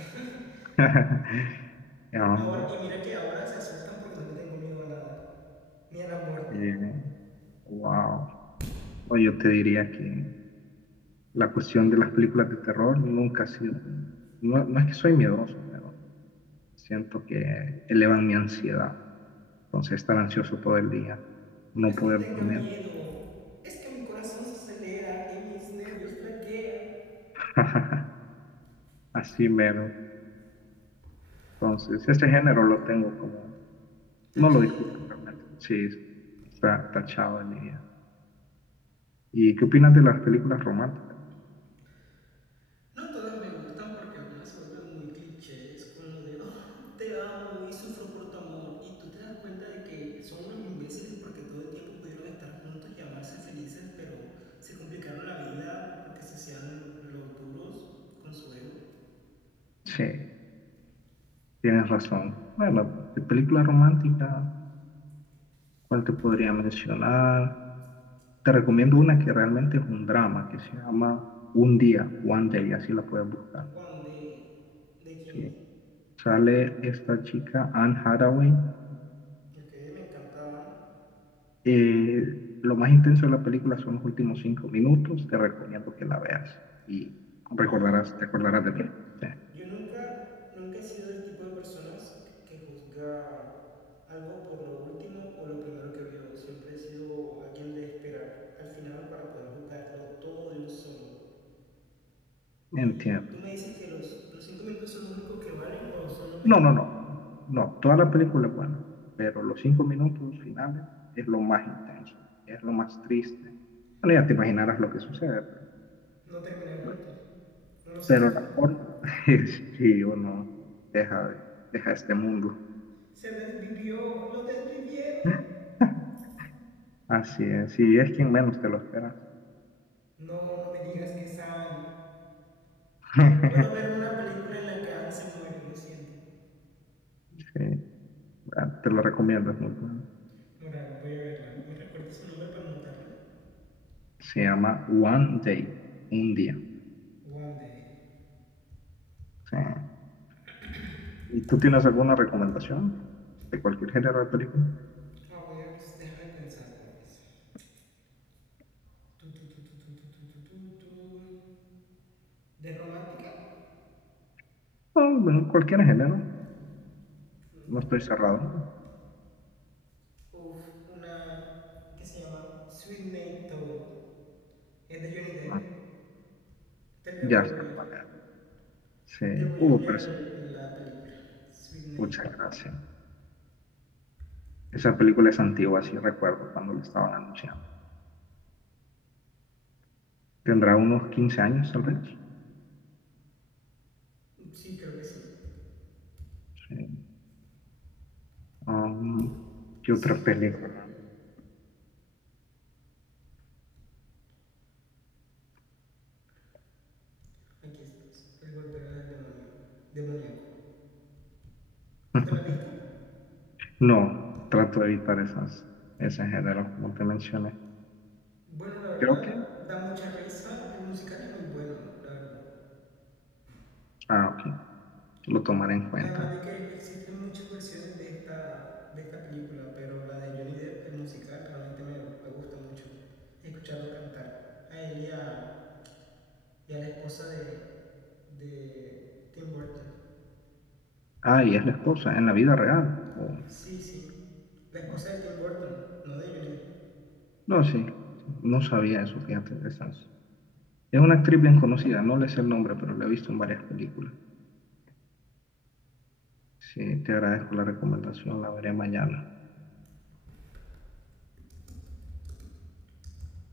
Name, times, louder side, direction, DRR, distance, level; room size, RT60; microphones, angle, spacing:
voice 1, 0.0-0.8 2.4-5.2 5.9-6.6 8.6-8.8 21.8-23.2 23.6-26.9 31.0-31.7 34.3-35.0 36.4-36.5 41.8-42.2 42.9-57.8 58.2-58.8 73.6-74.5 75.0-75.5 79.5-80.7 87.0-87.1 87.6-88.0 89.5-90.2 90.5-92.1 92.5-93.5 94.1-101.2 102.8-106.6 116.2-117.1 117.8-118.4 123.2-125.4 130.2-131.8 133.2-136.2 140.6-143.2 147.2-148.0 150.4-151.1 155.3-157.3 159.2-161.4 162.6-163.4 167.5-168.1 170.3-171.5 171.9-173.8 174.9-175.6 177.0-177.7 179.4-182.2 194.4-195.3 199.3-199.4 199.9-200.6 207.6-209.5 209.9-210.5 212.1-212.7 218.5-219.3 219.6-222.5 223.5-223.7 226.0-233.0 233.4-234.4 234.7-235.5 236.7-237.6 238.3-239.0 239.3-239.9 243.4-244.1 244.7-246.6 260.3-260.6 261.9-262.0 262.2-262.3, equal, 70° right, 0 dB, 5.6 m, -40 dB
voice 2, 0.8-1.6 2.1-2.5 6.5-7.1 7.7-8.3 9.1-10.3 11.3-14.1 14.4-15.9 16.9-19.0 19.7-21.2 21.7-22.6 27.4-28.1 29.1-29.9 31.6-33.5 34.4-34.7 35.2-35.3 35.6-35.9 36.6-37.8 39.3-40.9 59.9-60.2 61.6-64.6 65.9-67.5 68.4-71.2 71.5-73.7 75.3-75.5 76.2-78.7 81.6-86.5 86.9-87.1 87.5-88.9 89.2-89.4 102.7-103.2 106.4-107.2 107.5-108.8 109.2-110.9 111.2-112.0 112.5-113.5 114.0-115.4 116.8-116.9 118.1-120.5 120.9-121.4 121.7-122.5 125.2-125.4 125.8-126.1 126.4-126.5 127.1-129.1 133.0-133.6 137.4-137.8 138.5-140.1 144.2-145.7 146.1-146.6 149.5-149.9 151.3-152.9 153.5-154.7 165.0-166.3 167.7-168.7 175.5-175.6 177.2-177.5 177.9-178.0 179.1-180.0 182.0-182.8 184.7-187.6 190.5-192.0 196.7-197.0 198.6-199.3 199.8-200.9 212.1-212.6 213.8-214.2 214.5-215.6 216.0-217.5 219.0-219.4 224.1-224.6 225.3-226.3 241.2-243.4 247.5-247.9 248.3-250.0 250.9-254.1 256.6-259.2, left 3 dB, 45° left, 18 dB, 0.4 m, -24 dB
25.0 x 17.0 x 6.9 m, 2.2 s
head